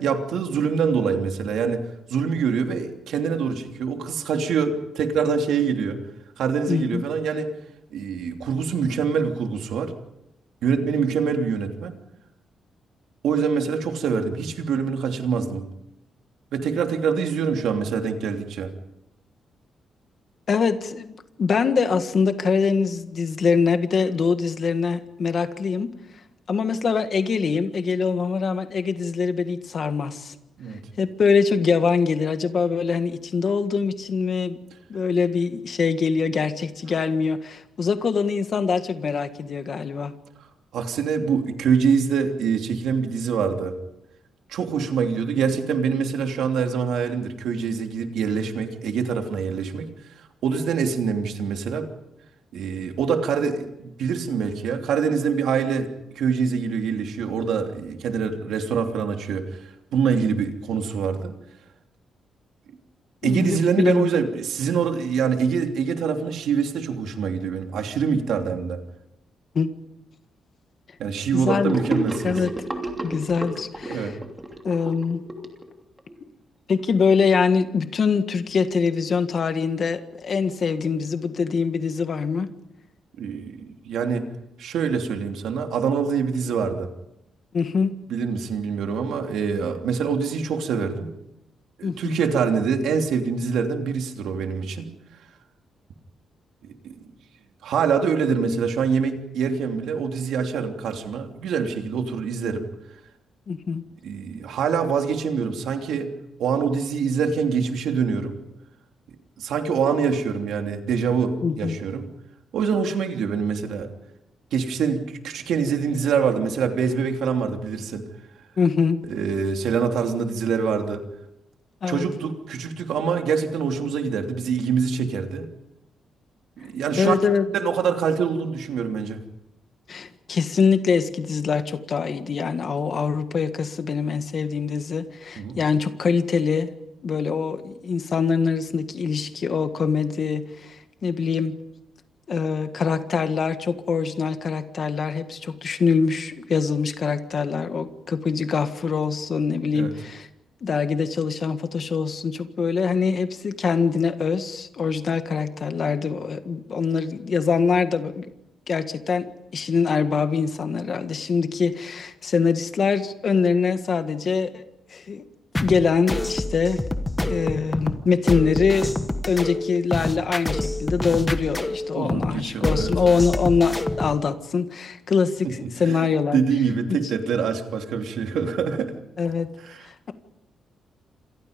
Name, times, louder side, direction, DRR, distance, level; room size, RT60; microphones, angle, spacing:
voice 1, 0.0-6.0 6.4-7.6 7.9-9.9 10.6-11.9 13.2-15.6 16.5-18.7 30.6-30.8 40.7-43.8 44.5-49.9 50.4-51.9 52.5-55.9 56.1-59.6 59.9-61.3 63.2-68.8 71.0-72.4 73.9-74.2 83.2-84.3 84.6-86.9 88.1-91.1 91.8-94.9 96.8-96.9 97.6-102.7 104.0-106.1 106.4-108.4 109.4-112.1 112.5-113.9 114.5-118.0 119.0-121.0 121.9-125.5 126.6-127.2 127.5-129.2 135.4-135.6 149.7-149.9 171.9-172.9 175.4-175.5 175.8-176.0 176.3-178.9 179.6-179.8, right 6 dB, 80° right, 4 dB, 3.1 m, -25 dB
voice 2, 6.7-7.0 20.5-21.1 21.4-25.9 26.5-30.3 31.0-34.6 34.9-40.1 63.2-64.1 69.5-69.7 71.3-71.8 72.2-72.5 73.0-74.2 74.6-75.2 76.7-82.5 87.5-87.9 91.8-92.2 103.5-103.8 111.4-111.8 118.6-119.0 121.8-122.0 127.0-127.5 129.9-136.7 137.0-141.6 142.3-150.3 150.6-158.3 158.7-159.3 159.5-164.6 164.9-165.2 165.6-166.8 167.2-168.9 169.3-176.4 179.2-179.5 179.8-180.1, left 5 dB, 40° left, 8 dB, 1.7 m, -23 dB
Gurgling / Sink (filling or washing), 71.7-76.2, right 1 dB, 10° right, 3.0 m, -30 dB
sound 1, 165.5-174.2, left 2 dB, 10° left, 1.3 m, -27 dB
29.0 x 27.5 x 5.3 m, 0.86 s
wide cardioid pair, 175°, 0 cm